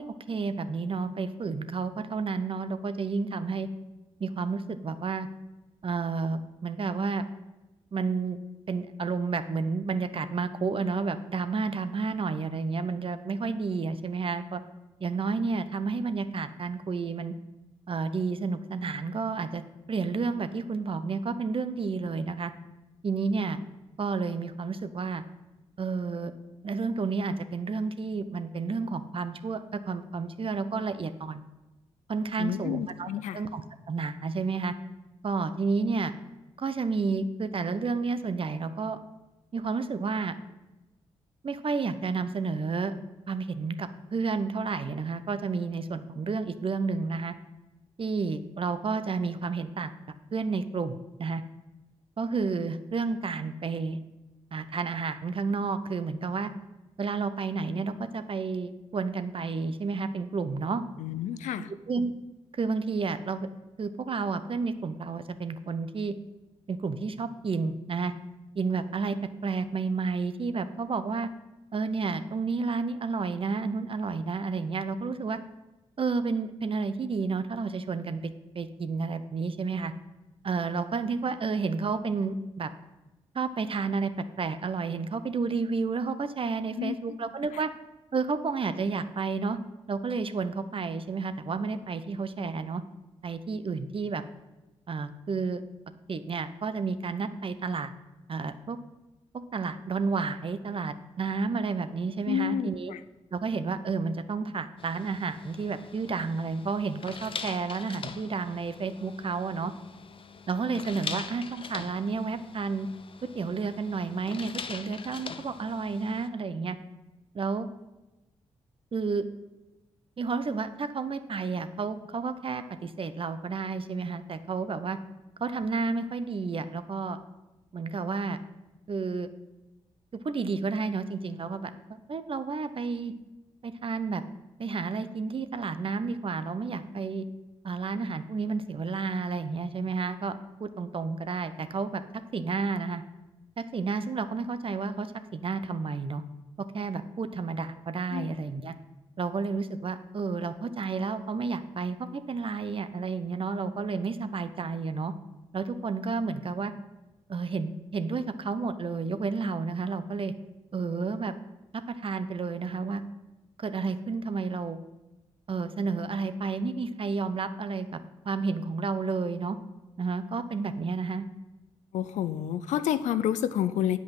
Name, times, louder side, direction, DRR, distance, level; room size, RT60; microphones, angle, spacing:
voice 1, 0.0-3.7 4.2-5.3 5.8-7.3 7.9-8.4 8.7-14.6 15.0-17.3 17.9-19.6 19.9-22.5 23.0-23.6 24.0-25.2 25.8-26.3 26.6-31.4 32.1-33.6 33.9-34.7 35.2-36.1 36.6-39.0 39.5-40.4 41.4-42.9 43.3-47.3 48.0-49.9 50.3-51.4 52.2-54.0 54.5-56.5 57.0-60.8 61.9-62.1 62.5-63.5 63.8-66.1 66.7-68.1 68.5-69.2 69.4-71.3 71.7-75.4 76.0-79.9 80.4-82.7 83.3-84.1 84.4-87.7 88.1-89.6 89.9-92.8 93.2-94.2 94.9-95.6 96.1-97.9 98.3-98.8 99.3-102.9 103.3-109.7 110.5-112.9 113.2-116.8 117.3-117.7 118.9-119.2 120.2-125.0 125.4-127.2 127.7-128.4 128.9-129.3 130.2-131.7 132.1-133.1 133.6-134.2 134.6-137.2 137.6-142.0 142.3-143.0 143.6-146.2 146.6-148.7 149.2-155.1 155.5-156.7 157.3-160.3 160.7-161.3 161.9-163.0 163.6-164.8 165.5-168.0 168.3-169.6 170.0-171.3, right 4 dB, 45° right, 12 dB, 0.8 m, -31 dB
voice 2, 32.4-33.4 61.0-61.7 86.8-87.2 87.5-87.6 102.3-103.0 148.1-148.3 171.9-174.0, left 10 dB, 85° left, 13 dB, 0.5 m, -30 dB
sound 1, 104.8-116.3, left 5 dB, 45° left, 0.7 m, -42 dB
8.5 x 5.2 x 7.5 m, 1.1 s
supercardioid pair, 45°, 12 cm